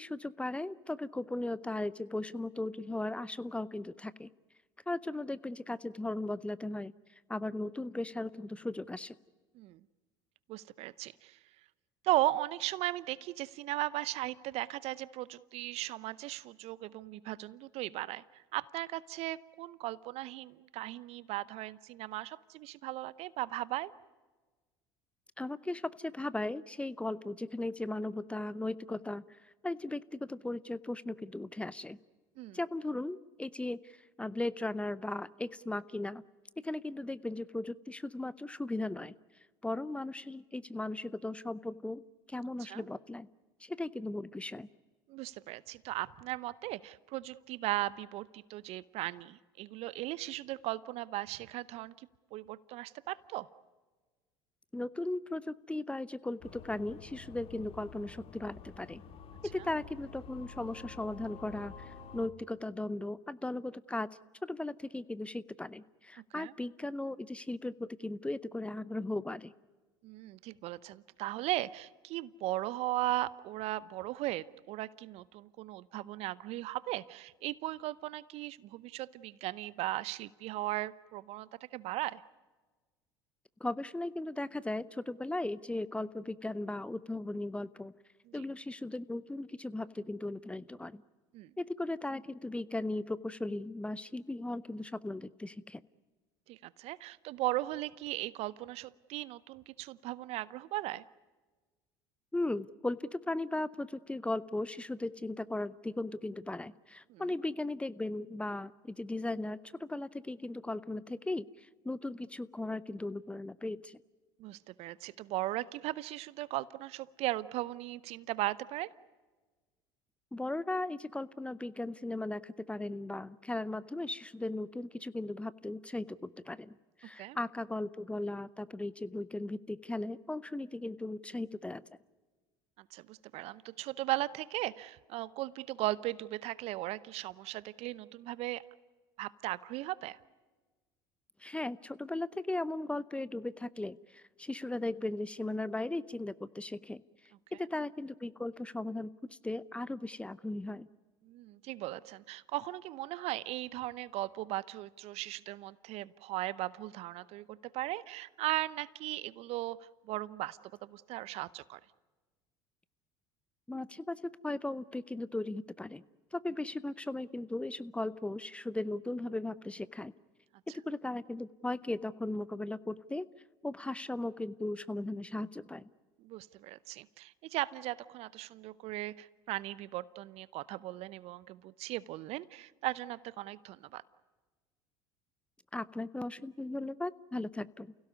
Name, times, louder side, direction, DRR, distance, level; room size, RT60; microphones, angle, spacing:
voice 1, 0.0-4.3 4.9-6.9 7.3-9.2 25.4-32.0 32.5-36.2 36.6-39.1 39.6-42.0 42.3-43.3 43.6-44.7 54.7-59.0 59.4-69.5 83.6-87.9 88.3-91.0 91.6-95.8 102.3-114.0 120.3-131.8 141.4-147.0 147.5-150.9 163.7-166.0 166.3-170.1 170.7-173.3 173.6-175.9 185.7-187.9, left 2 dB, 10° left, 18 dB, 0.7 m, -37 dB
voice 2, 10.5-11.4 12.0-23.9 32.4-32.6 42.6-42.9 45.1-53.5 66.3-66.5 70.0-82.2 88.3-88.4 91.3-91.5 96.5-101.0 107.1-107.3 114.4-118.9 127.2-127.4 132.9-138.6 139.2-140.2 151.2-159.8 160.0-161.8 176.2-184.0, right 17 dB, 60° right, 20 dB, 0.7 m, -37 dB
sound 1, 56.4-62.3, left 5 dB, 50° left, 2.0 m, -50 dB
29.0 x 17.0 x 9.6 m, 1.3 s
hypercardioid pair, 70°, 12 cm